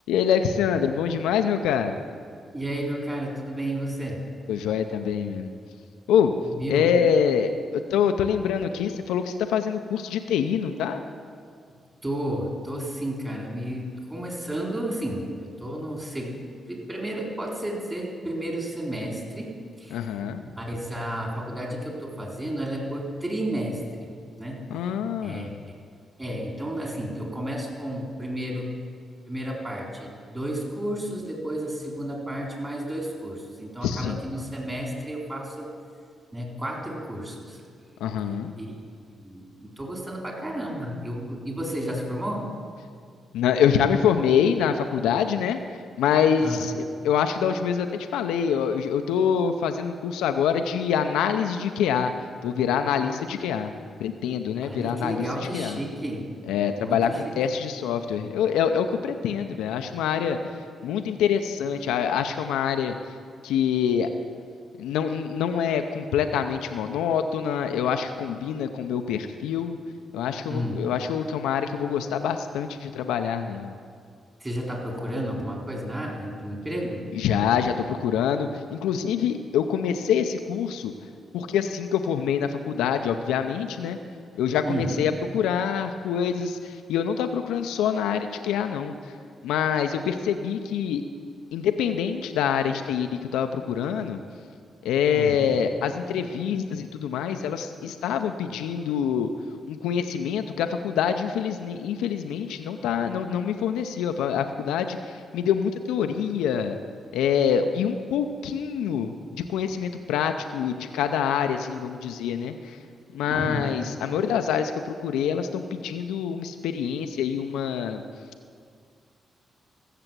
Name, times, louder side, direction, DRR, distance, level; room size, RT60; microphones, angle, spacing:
voice 1, 0.1-2.0 4.5-5.5 6.1-6.3 6.7-11.0 19.9-20.4 24.7-25.5 33.8-34.2 38.0-38.5 43.3-45.6 46.0-52.1 52.4-53.7 54.0-55.8 56.5-60.5 60.8-62.9 63.4-64.1 64.8-69.8 70.1-73.8 77.1-80.9 81.3-84.0 84.4-89.1 89.4-91.0 91.5-94.2 94.8-99.3 99.7-106.8 107.1-112.8 113.1-118.0, left 8 dB, 85° left, 7 dB, 0.5 m, -25 dB
voice 2, 2.5-4.3 6.4-6.9 12.0-19.5 19.8-20.1 20.4-24.1 24.4-24.7 25.2-25.5 26.2-28.8 29.3-35.7 36.3-37.6 38.6-38.8 39.2-42.5 46.4-46.6 54.6-56.2 56.8-57.3 70.5-70.8 74.4-77.0 84.6-84.9 95.1-95.3 113.3-113.7, right 1 dB, 20° right, -1 dB, 4.1 m, -32 dB
15.0 x 6.8 x 7.5 m, 2.2 s
supercardioid pair, 55°, 0 cm